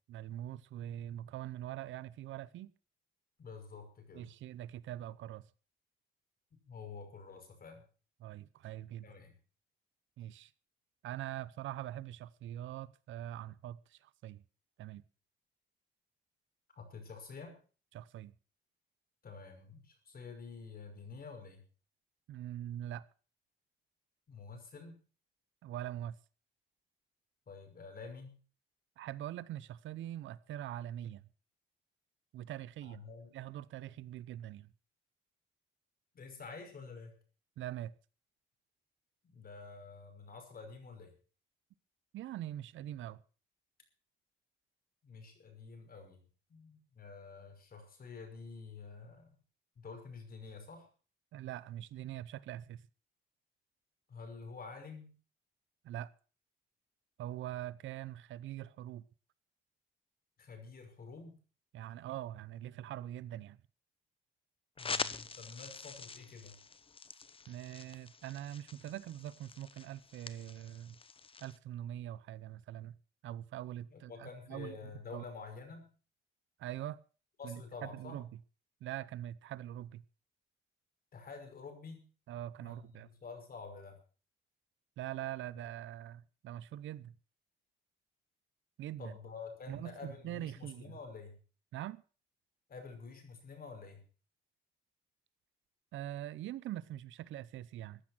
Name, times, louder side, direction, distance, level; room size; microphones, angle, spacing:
voice 1, 0.1-2.7 4.1-5.4 8.2-9.1 10.2-10.5 11.0-14.4 14.8-15.0 17.9-18.3 22.3-23.0 25.6-26.1 29.0-31.3 32.3-33.0 33.3-34.7 37.6-37.9 42.1-43.2 51.3-52.8 55.8-56.1 57.2-59.1 61.7-63.6 67.5-70.9 71.4-72.9 73.2-75.2 76.6-77.0 77.4-78.3 78.8-80.0 82.3-83.1 85.0-87.1 88.8-89.2 89.7-91.0 91.7-92.0 95.9-98.0, right 12 dB, 75° right, 0.7 m, -43 dB
voice 2, 3.4-4.3 6.5-7.9 9.0-9.3 16.7-17.6 19.2-21.6 24.3-25.0 27.5-28.3 32.8-33.3 36.1-37.2 39.2-41.1 45.0-46.2 46.5-49.4 49.8-50.9 54.1-55.1 60.4-61.4 64.8-66.6 73.9-76.0 77.4-78.2 81.1-82.1 82.6-84.0 89.0-91.4 92.7-94.0, left 4 dB, 50° left, 5.8 m, -49 dB
sound 1, 64.8-71.6, left 5 dB, 25° left, 1.0 m, -45 dB
15.0 x 10.5 x 6.0 m
cardioid pair, 90°, 20 cm